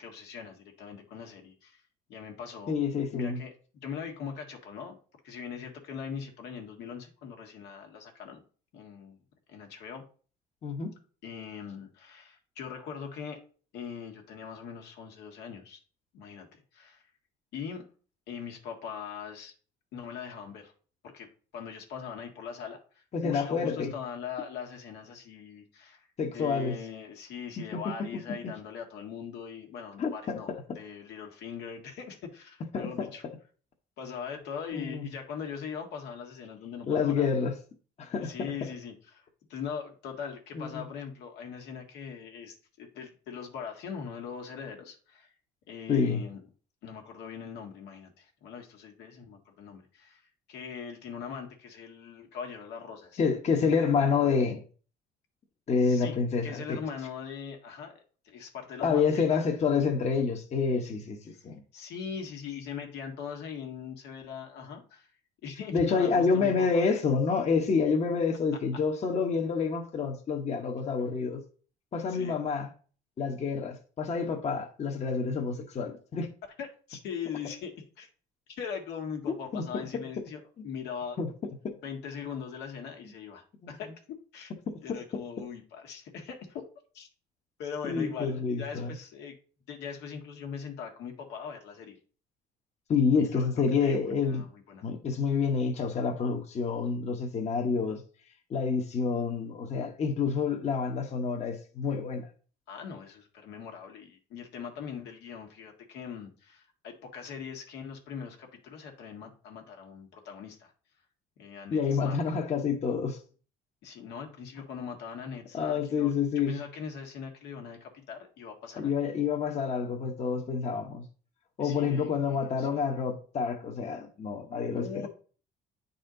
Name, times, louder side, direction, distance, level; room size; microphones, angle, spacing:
voice 1, 0.0-1.8 2.1-2.8 3.1-5.0 5.2-8.4 8.7-9.2 9.5-10.0 11.2-13.4 13.7-15.8 16.1-17.0 17.5-17.8 18.3-19.5 19.9-20.7 21.0-21.3 21.5-33.2 34.0-37.3 38.2-45.3 45.7-46.4 46.8-53.2 55.8-56.2 56.4-59.3 61.3-61.4 61.7-65.1 65.4-66.8 71.0-71.1 72.1-72.4 76.6-78.1 78.6-81.2 81.8-84.5 84.8-86.6 86.9-87.1 87.6-89.4 89.7-92.0 93.2-94.8 102.7-110.7 111.4-112.2 113.8-116.1 116.5-118.9 121.6-122.8 124.7-125.1, left 7 dB, 80° left, 1.6 m, -41 dB
voice 2, 2.7-3.4 10.6-10.9 23.1-23.9 26.2-26.8 27.7-27.8 30.0-30.6 32.7-33.1 34.7-35.1 36.9-37.6 38.0-38.7 40.5-40.9 45.9-46.2 53.2-54.6 55.7-56.8 58.8-61.6 65.7-71.4 71.9-72.7 73.2-76.3 79.3-79.6 79.9-80.0 81.2-81.3 81.6-81.8 83.6-83.7 84.7-85.0 87.8-88.9 92.9-94.4 94.8-98.0 98.5-102.3 111.7-113.2 115.5-116.6 118.8-121.1 121.6-125.1, left 5 dB, 40° left, 1.1 m, -28 dB
9.1 x 4.2 x 3.9 m
cardioid pair, 110°, 17 cm